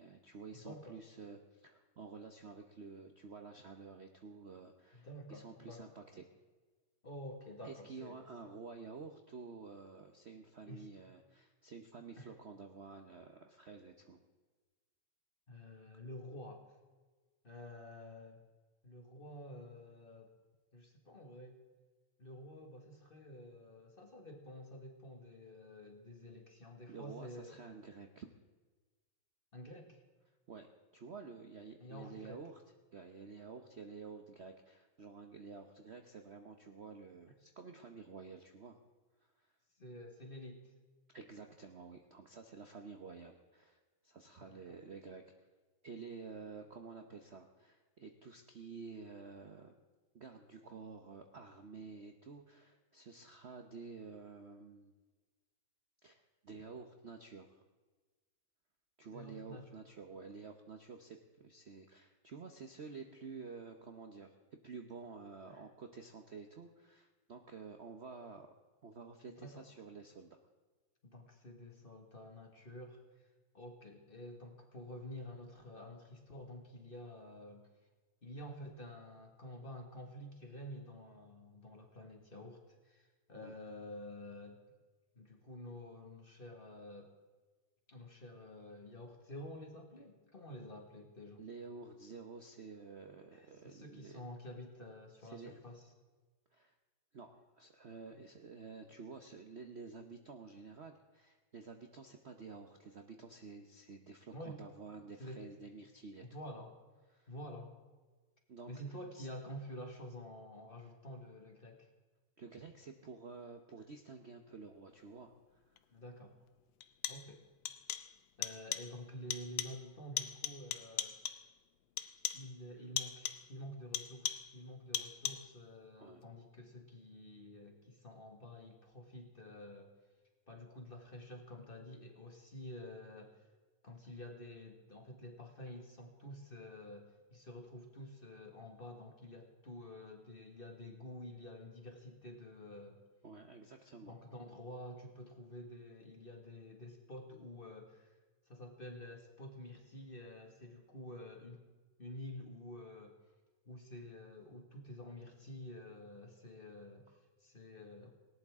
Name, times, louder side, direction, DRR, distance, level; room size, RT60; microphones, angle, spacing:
voice 1, 0.0-6.3 7.6-14.2 26.9-28.3 30.5-32.6 32.9-38.8 39.4-39.5 41.1-45.3 45.8-49.8 50.1-54.9 56.0-57.6 59.0-70.4 83.3-83.5 91.4-94.3 95.2-95.6 96.5-96.7 97.1-106.3 107.1-107.3 108.5-108.7 109.1-109.3 112.4-115.3 115.7-115.8 126.0-126.2 143.2-144.1, right 4 dB, 45° right, 5 dB, 0.9 m, -51 dB
voice 2, 0.5-1.0 4.9-5.9 7.0-8.2 10.7-10.9 12.2-12.3 15.5-16.6 17.4-18.4 18.8-20.3 20.7-21.6 22.2-27.6 29.5-30.0 31.8-32.4 39.8-40.7 44.4-44.7 59.1-59.8 65.5-65.7 69.3-69.6 71.0-73.0 73.5-77.6 78.2-84.6 85.1-87.1 87.9-91.4 93.3-95.8 104.3-104.6 105.2-105.4 106.2-106.8 107.3-107.7 108.7-111.9 115.9-116.4 117.1-117.4 118.4-121.2 122.3-129.9 130.5-133.5 133.8-143.0 144.1-148.2 148.5-151.6 152.0-153.2 153.7-158.1, left 1 dB, 30° left, 2 dB, 1.9 m, -50 dB
sound 1, 115.8-115.9 116.8-117.4 117.7-118.2 118.4-119.0 119.3-119.9 120.2-121.5 122.0-122.6 123.0-123.5 123.9-124.6 124.9-125.6, left 10 dB, 85° left, 1.5 m, -40 dB
19.0 x 18.5 x 3.6 m, 1.3 s
omnidirectional pair, 2.1 m